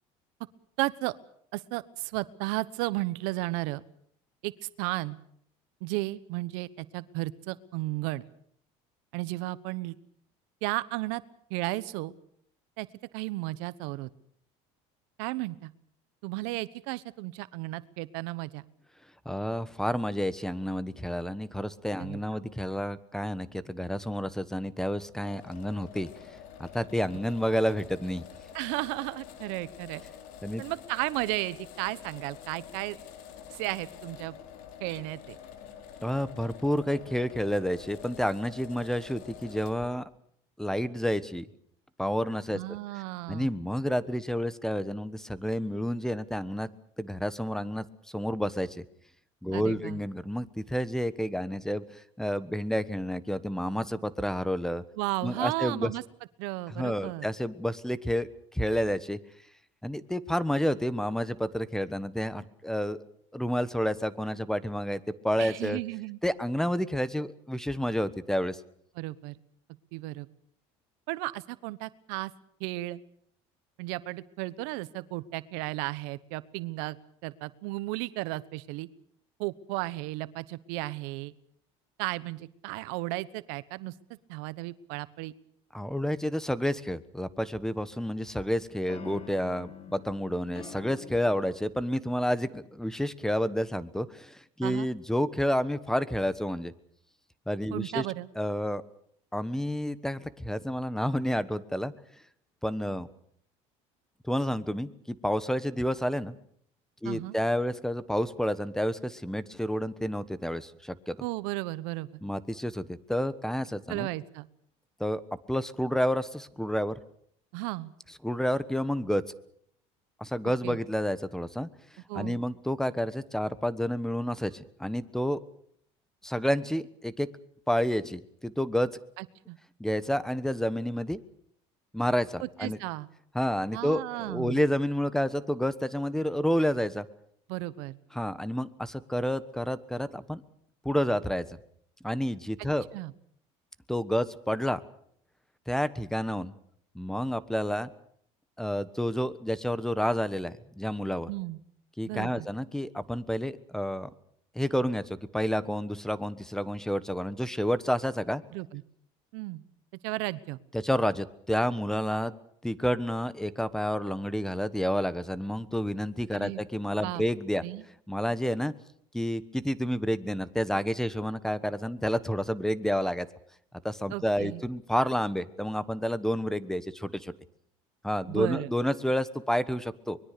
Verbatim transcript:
हक्काचं असं स्वतःचं म्हटलं जाणारं एक स्थान, जे म्हणजे त्याच्या घरचं अंगण आणि जेव्हा आपण ल त्या अंगणात खेळायचो, त्याची तर काही मजाच और होती. काय म्हणता? तुम्हाला यायची का अशा तुमच्या अंगणात खेळताना मजा? अ, फार मजा यायची अंगणामध्ये खेळायला आणि खरंच त्या अरे वाह! अंगणामध्ये खेळायला काय आहे ना, की आता घरासमोर असायचं आणि त्यावेळेस काय अंगण होते. आता ते अंगण बघायला भेटत नाही. खरंय, खरंय. आणि पण मग काय मजा यायची? काय सांगाल? काय-काय किस्से आहेत तुमच्या खेळण्याचे? अ, भरपूर काही खेळ खेळले जायचे. पण त्या अंगणाची एक मजा अशी होती, की जेव्हा लाईट जायची, पॉवर नसायचं आणि हां. मग रात्रीच्या वेळेस काय व्हायचं ना, मग ते सगळे मिळून जे आहे ना, त्या अंगणात त्या घरासमोर अंगणात समोर बसायचे. अरे गोल वाह! रिंगण करून. मग तिथं जे काही गाण्याच्या अ, भेंड्या खेळणं किंवा ते मामाचं पत्र हरवलं. वॉव! मग असे हां, बस मामाचं पत्र. हं, ते बरोबर. असे बसले खेळ खेळले जायचे आणि ते फार मजा होती मामाचे पत्र खेळताना. ते आट अ, रुमाल सोडायचा, कोणाच्या पाठीमागे आहे ते पळायचं. ते अंगणामध्ये खेळायची विशेष मजा होती त्यावेळेस. बरोबर. अगदी बरोबर. पण मग असा कोणता खास खेळ, म्हणजे आपण खेळतो ना जसं गोट्या खेळायला आहेत किंवा पिंगा करतात, मु मुली करतात स्पेशली. खो-खो आहे, लपाछपी आहे. काय म्हणजे काय आवडायचं काय? का नुसतंच धावाधावी, पळापळी? आवडायचे तर सगळेच खेळ. लपाछपीपासून म्हणजे सगळेच खेळ, गोट्या, पतंग उडवणे सगळेच खेळ आवडायचे. पण मी तुम्हाला आज एक विशेष खेळाबद्दल सांगतो, हां, हां. की जो खेळ आम्ही फार खेळायचो म्हणजे आणि कोणता विशेष बरं? अ, आम्ही त्या आता खेळाचं मला नाव नाही आठवत त्याला. पण अ, तुम्हाला सांगतो मी, की पावसाळ्याचे दिवस आले ना, हां, की हां. त्यावेळेस काय व्हायचं पाऊस पडायचा आणि त्यावेळेस काय सिमेंटचे रोड आणि ते नव्हते त्यावेळेस शक्यतो. हो, बरोबर, बरोबर. मातीचेच होते. तर काय असायचं ना, हलवायचा. तर आपला स्क्रूड्रायव्हर असतो स्क्रूड्रायव्हर हां. स्क्रूड्रायव्हर किंवा मग गज. असा गज ओके. बघितला जायचा थोडासा हो. आणि मग तो काय करायचा चार पाच जण मिळून असायचे आणि तो सगळ्यांची एक-एक पाळी यायची. ती तो गज अच्छा. घ्यायचा आणि त्या जमिनीमध्ये मारायचा आणि खोचायचा. हां आणि तो हां. ओल्या जमीनमुळे काय व्हायचं तो गज त्याच्यामध्ये रो रोवला जायचा. बरोबर. हां आणि मग असं करत, करत, करत आपण पुढं जात राहायचं आणि जिथं अच्छा. तो गज पडला, त्या ठिकाणाहून मग आपल्याला अ, तो जो ज्याच्यावर जो राज आलेला आहे, ज्या मुलावर, हं. की काय बरोबर. व्हायचं ना, की आपण पहिले अ, हे करून घ्यायचो, की पहिला कोण, दुसरा कोण, तिसरा कोण, शेवटचा कोण आणि जो शेवटचा असायचा का बरोबर. हं. त्याच्यावर राज्य. त्याच्यावर राज्य. त्या मुलाला तिकडनं एका पायावर लंगडी घालत यावं लागायचं आणि मग तो विनंती अरे करायचा, की मला ब्रेक द्या. बापरे! मला जे आहे ना, की किती तुम्ही ब्रेक देणार? त्या जागेच्या हिशोबानं काय करायचं ना, त्याला थोडासा ब्रेक द्यावा लागायचा. आता समजा ओके. इथून फार लांब आहे, तर मग आपण त्याला दोन ब्रेक द्यायचे छोटे-छोटे. हां, दोन बरं. दोनच वेळेस तो पाय ठेवू शकतो.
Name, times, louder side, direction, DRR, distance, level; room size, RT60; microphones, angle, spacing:
voice 1, 0.8-1.1 1.5-3.8 4.4-5.2 5.8-8.2 9.1-9.9 10.6-11.2 11.5-12.1 12.8-12.9 13.1-14.1 15.2-15.7 16.2-18.6 22.0-22.2 28.5-30.0 30.6-33.0 33.5-34.3 34.8-35.4 42.5-43.5 49.5-50.0 55.0-56.0 56.4-57.3 65.4-66.2 69.0-69.4 69.9-70.3 71.1-72.3 72.6-73.0 73.8-77.0 77.2-78.9 79.4-81.3 82.0-85.3 94.6-94.9 97.7-98.3 107.0-107.3 111.2-112.2 113.9-114.5 117.5-117.9 120.6-120.8 122.1-122.4 129.2-129.6 132.4-133.1 133.7-134.6 137.5-138.0 142.9-143.1 151.3-151.6 152.0-152.5 158.5-158.8 159.3-159.6 160.0-160.6 166.3-166.6 167.0-167.2 167.6-167.8 174.1-174.6 178.3-178.7, right 20 dB, 80° right, 16 dB, 1.0 m, -34 dB
voice 2, 19.2-26.1 26.6-28.2 30.4-30.6 36.0-40.1 40.6-41.5 42.0-42.6 43.3-46.7 47.0-47.8 48.1-48.8 49.4-54.8 55.2-55.9 56.7-58.3 58.5-59.2 59.8-63.0 63.3-65.8 66.2-68.6 85.7-96.7 97.5-98.1 98.4-98.8 99.3-101.9 102.6-103.1 104.3-106.4 107.0-111.2 112.2-114.1 115.0-116.9 118.2-119.2 120.2-121.7 122.1-125.4 126.2-127.3 127.7-128.9 129.8-131.2 131.9-132.8 133.3-137.0 138.1-140.4 140.8-141.5 142.0-142.9 143.9-144.8 145.7-146.5 146.9-147.9 148.6-151.3 152.0-154.1 154.5-158.4 160.7-162.3 162.6-167.6 168.1-168.7 169.1-173.3 173.8-177.3 178.0-180.2, equal, 5° left, 16 dB, 1.2 m, -30 dB
sound 1, 25.2-39.9, left 9 dB, 70° left, 3.4 m, -47 dB
sound 2, 87.4-88.2 88.9-92.5, left 8 dB, 45° left, 3.4 m, -47 dB
24.0 x 21.5 x 6.7 m, 0.65 s
supercardioid pair, 110°, 15 cm